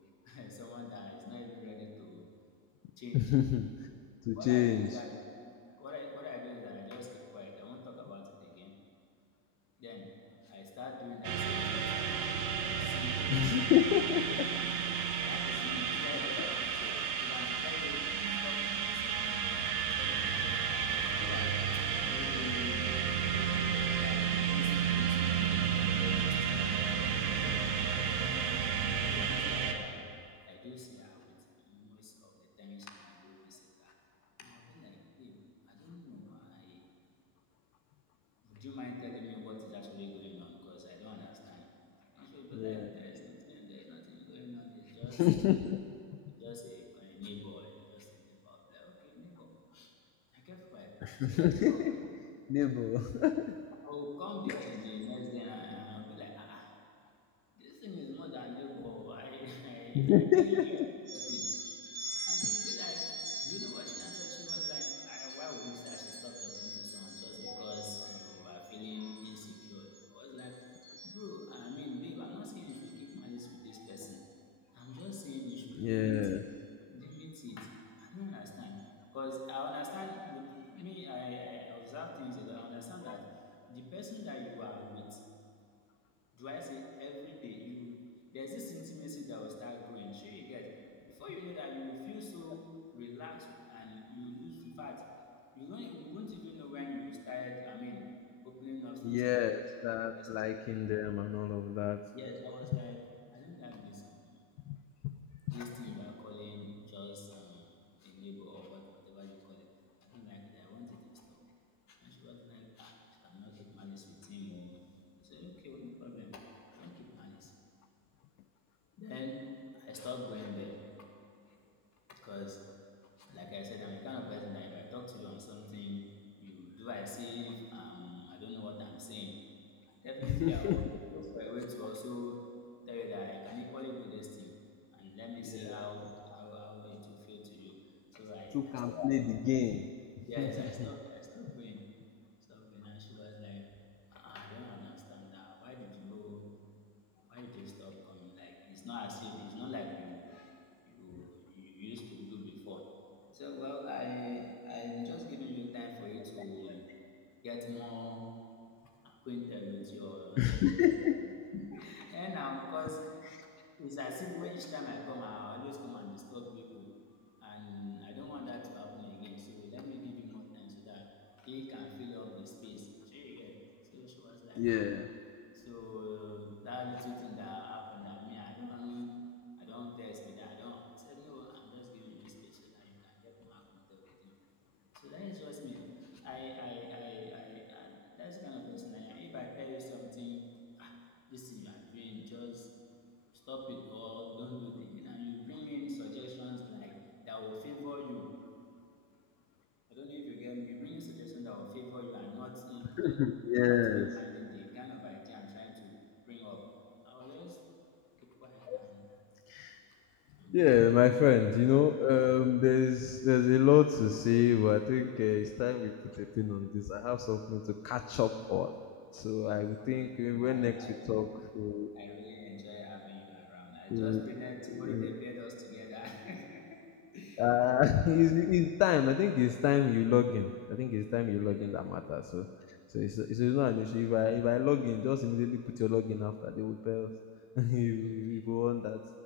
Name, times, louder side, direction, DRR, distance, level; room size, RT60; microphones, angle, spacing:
voice 1, 0.2-2.3 3.0-3.3 4.3-5.2 5.7-8.7 9.8-10.1 10.4-12.3 12.6-13.9 15.2-18.0 18.4-19.7 20.0-21.8 22.1-22.9 24.0-27.9 28.8-30.1 30.4-33.9 34.4-35.4 35.7-36.9 38.4-41.7 42.1-45.4 46.4-49.9 50.3-51.0 51.3-51.9 53.8-56.7 57.6-60.8 61.1-61.5 62.3-63.1 63.4-70.6 71.0-74.3 74.7-76.4 76.9-77.7 78.0-78.8 79.1-85.2 86.3-88.0 88.3-90.7 91.0-98.1 98.4-99.7 100.1-100.6 102.1-103.1 103.3-104.3 105.3-107.7 108.0-109.7 110.0-111.4 111.9-113.0 113.2-114.8 115.2-116.4 116.7-117.5 119.0-119.5 119.7-120.9 121.5-121.6 122.1-122.6 123.2-126.1 126.4-129.4 129.8-132.5 132.9-134.5 134.9-137.8 138.1-139.3 140.2-141.9 142.5-143.7 144.1-146.5 147.1-152.9 153.3-156.8 157.4-158.3 159.0-161.2 161.5-163.3 163.8-171.1 171.4-173.6 173.9-174.9 175.5-179.2 179.6-184.3 184.9-190.5 190.8-191.0 191.3-192.7 193.5-198.3 199.9-203.2 203.6-205.9 206.3-206.7 207.0-207.6 208.2-209.1 210.4-211.2 215.6-215.7 216.1-216.2 219.4-221.2 221.9-226.9 227.1-227.5 231.3-231.8 233.1-233.3 238.0-238.5, left 3 dB, 35° left, 2 dB, 2.0 m, -45 dB
voice 2, 3.1-3.9 4.3-4.9 13.3-14.5 42.5-42.9 45.1-45.8 51.0-51.9 52.5-53.5 54.5-54.6 59.9-60.9 62.4-62.6 75.8-76.4 83.1-83.2 99.0-102.0 104.7-104.8 105.0-105.2 130.4-130.8 135.5-135.8 138.5-139.9 140.4-140.5 160.4-161.2 174.6-175.1 203.0-204.1 208.7-208.8 209.5-209.8 210.5-218.7 219.1-221.3 221.5-221.9 223.9-224.2 224.8-225.1 227.4-237.1 237.6-239.0, left 13 dB, 65° left, 9 dB, 0.7 m, -29 dB
sound 1, 11.2-29.7, right 7 dB, 70° right, 1.7 m, -32 dB
sound 2, 61.1-68.4 68.8-69.2 69.5-70.0 70.4-71.7 72.7-72.9 73.9-74.0 75.0-75.1 75.5-75.6 76.1-76.4, right 1 dB, 20° right, 3.5 m, -41 dB
12.5 x 7.1 x 9.8 m, 2.3 s
supercardioid pair, 150°, 50 cm